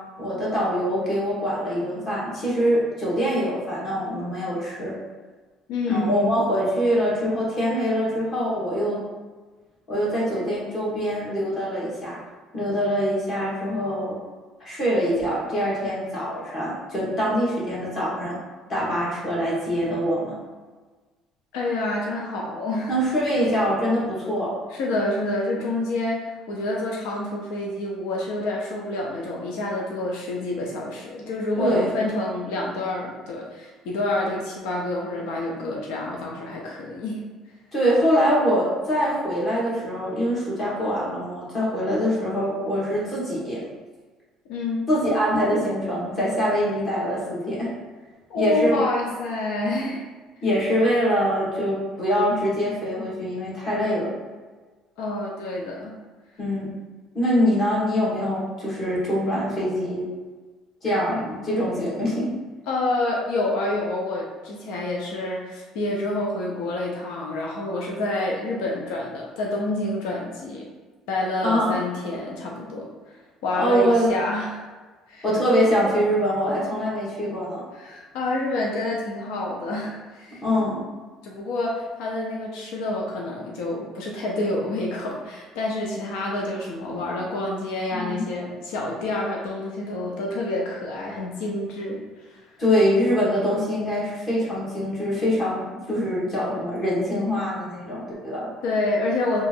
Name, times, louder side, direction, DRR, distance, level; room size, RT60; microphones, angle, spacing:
voice 1, 0.2-4.9 5.9-9.0 9.9-12.2 12.5-14.2 14.6-18.4 18.7-20.3 22.9-24.5 31.5-31.9 37.7-43.6 44.9-47.7 48.3-48.8 50.4-54.1 56.4-56.7 57.1-60.1 60.8-62.3 71.4-71.7 73.6-74.1 75.2-77.6 80.4-80.8 87.9-88.2 92.6-98.5, equal, 30° left, -6 dB, 1.2 m, -24 dB
voice 2, 5.7-6.2 21.5-23.0 24.7-37.2 44.5-44.9 48.3-50.1 50.4-50.6 55.0-55.9 62.7-70.7 71.1-72.9 73.4-74.7 75.1-75.2 77.7-80.4 81.2-92.4 98.6-99.5, left 2 dB, 90° left, -2 dB, 0.5 m, -28 dB
2.8 x 2.4 x 4.2 m, 1.3 s
cardioid pair, 175°, 0 cm